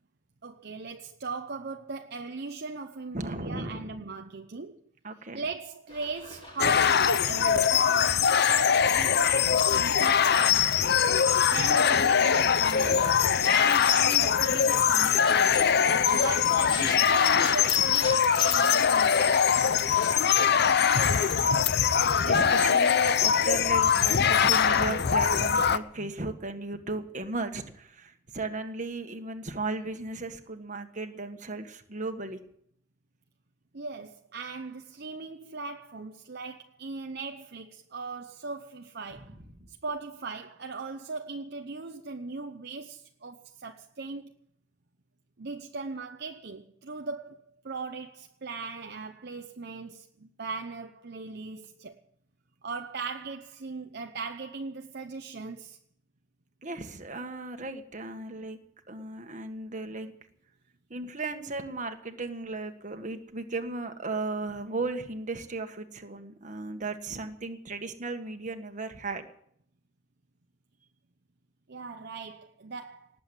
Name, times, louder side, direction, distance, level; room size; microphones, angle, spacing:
voice 1, 0.4-4.8 5.3-10.8 11.4-15.7 16.1-18.1 18.4-19.5 26.0-26.1 33.7-39.4 39.7-44.3 45.4-52.0 52.6-55.8 71.7-73.1, right 4 dB, 55° right, 0.8 m, -39 dB
voice 2, 3.1-4.0 5.0-5.4 10.5-10.7 20.9-21.4 21.8-32.4 39.3-39.4 56.6-58.6 58.9-60.1 60.9-69.2, right 3 dB, 40° right, 1.6 m, -36 dB
sound 1, 5.9-22.7, left 1 dB, 25° left, 3.9 m, -44 dB
Police Bicycle Brakes Underscore Black Lives Matter March, 6.6-25.8, left 7 dB, 55° left, 0.6 m, -22 dB
19.0 x 7.8 x 9.7 m
head